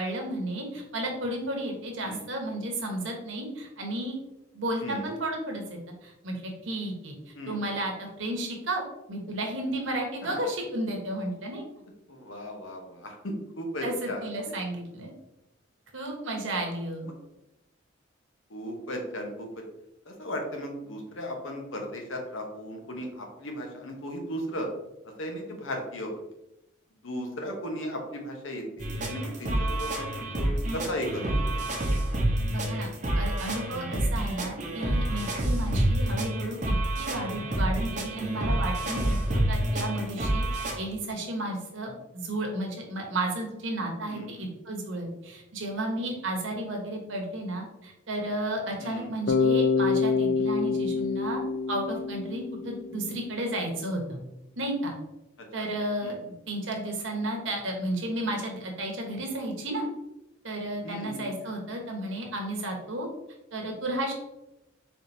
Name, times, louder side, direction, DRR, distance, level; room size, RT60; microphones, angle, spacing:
voice 1, 0.0-4.2 4.5-8.8 9.1-11.7 13.8-15.1 15.9-17.1 32.5-32.9 33.2-51.4 51.7-54.2 54.6-54.9 55.5-56.2 56.5-59.9 60.4-63.1 63.5-64.1, right 1 dB, 75° right, 1 dB, 1.1 m, -33 dB
voice 2, 12.1-14.3 16.5-16.7 17.0-17.2 18.5-19.6 20.1-24.7 25.2-26.2 27.0-31.6 44.0-44.5 48.8-49.1 55.6-55.7 56.0-56.2 60.8-61.3, equal, 80° left, 2 dB, 1.0 m, -36 dB
sound 1, 28.8-40.8, right 1 dB, 35° right, 0.7 m, -28 dB
Bass guitar, 49.3-53.2, left 4 dB, 55° left, 0.4 m, -26 dB
4.6 x 3.7 x 2.7 m, 0.89 s
head